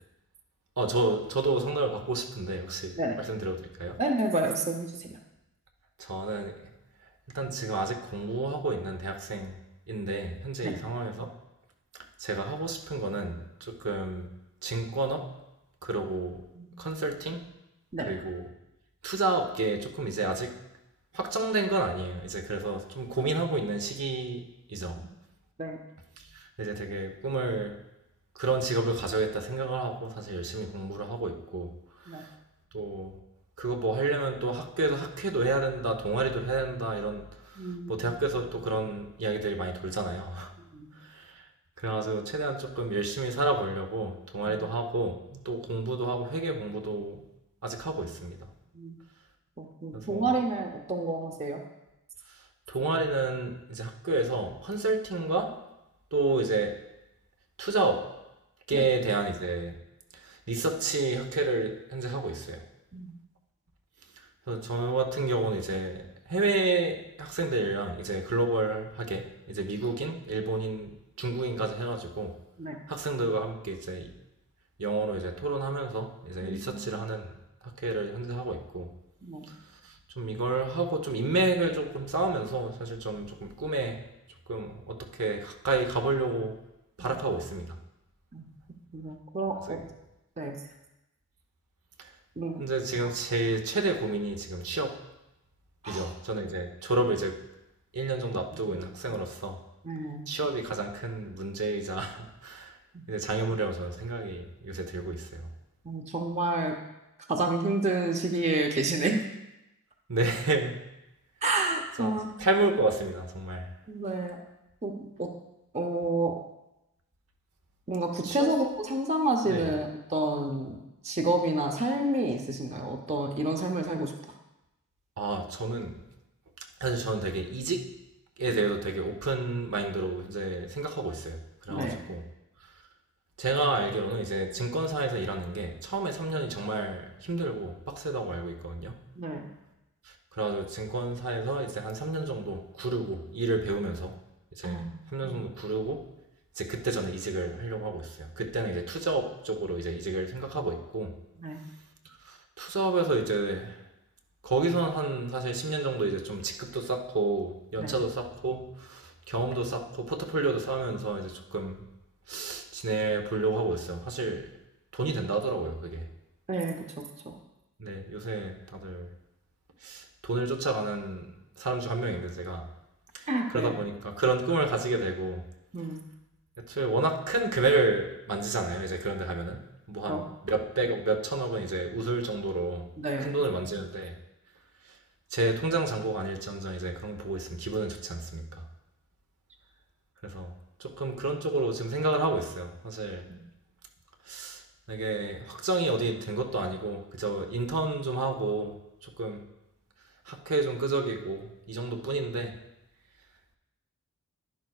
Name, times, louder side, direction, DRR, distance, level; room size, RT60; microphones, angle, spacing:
voice 1, 0.8-4.0 6.0-6.5 7.3-9.6 9.9-11.3 12.2-14.3 14.6-15.2 15.8-16.4 16.8-17.5 18.1-18.4 19.0-20.6 21.1-25.0 26.3-27.7 28.3-31.7 32.0-32.3 32.7-33.1 33.6-40.5 41.0-41.4 41.8-47.2 47.6-48.4 49.9-50.4 52.7-55.5 56.1-56.7 57.6-58.0 58.7-59.8 60.1-62.6 64.5-72.3 72.9-74.1 74.8-78.9 79.5-79.6 79.8-84.0 84.5-86.5 87.0-87.7 89.6-89.8 92.6-95.0 95.9-97.3 97.9-99.6 100.3-102.7 103.1-105.5 110.1-110.8 112.0-113.7 118.2-118.5 119.4-119.7 125.2-126.0 126.8-127.8 128.4-132.2 133.4-139.0 140.3-144.1 144.6-144.8 145.1-146.0 146.6-151.1 152.2-153.8 154.4-161.8 162.3-164.5 164.9-166.0 167.8-169.1 169.8-171.3 171.6-172.7 173.1-175.4 176.6-182.9 183.2-184.1 185.3-188.6 190.2-190.5 190.8-193.3 194.3-194.6 194.9-198.8 199.0-199.4 200.3-202.5, right 3 dB, 80° right, 4 dB, 1.0 m, -30 dB
voice 2, 4.0-5.2 10.6-10.7 16.6-16.7 17.9-18.1 25.6-25.8 32.1-32.2 37.6-38.1 40.7-40.9 44.5-44.6 48.7-49.0 49.6-51.6 58.7-58.8 62.9-63.1 72.6-72.8 76.4-76.9 79.2-79.5 83.1-83.2 87.0-87.1 88.3-88.5 88.9-89.8 90.4-90.6 92.4-92.6 95.8-96.0 98.5-98.6 99.8-100.3 102.9-103.0 105.8-106.7 107.3-109.2 111.4-112.4 113.9-114.4 114.8-115.3 115.7-116.4 117.9-120.8 121.0-124.1 131.7-132.0 139.2-139.5 144.6-145.1 151.4-151.6 157.8-157.9 166.5-166.8 167.3-167.4 173.3-173.7 175.7-176.0 180.1-180.2 183.0-183.4 193.3-193.4, right 2 dB, 30° right, 4 dB, 0.7 m, -30 dB
11.0 x 10.5 x 2.4 m, 0.92 s
head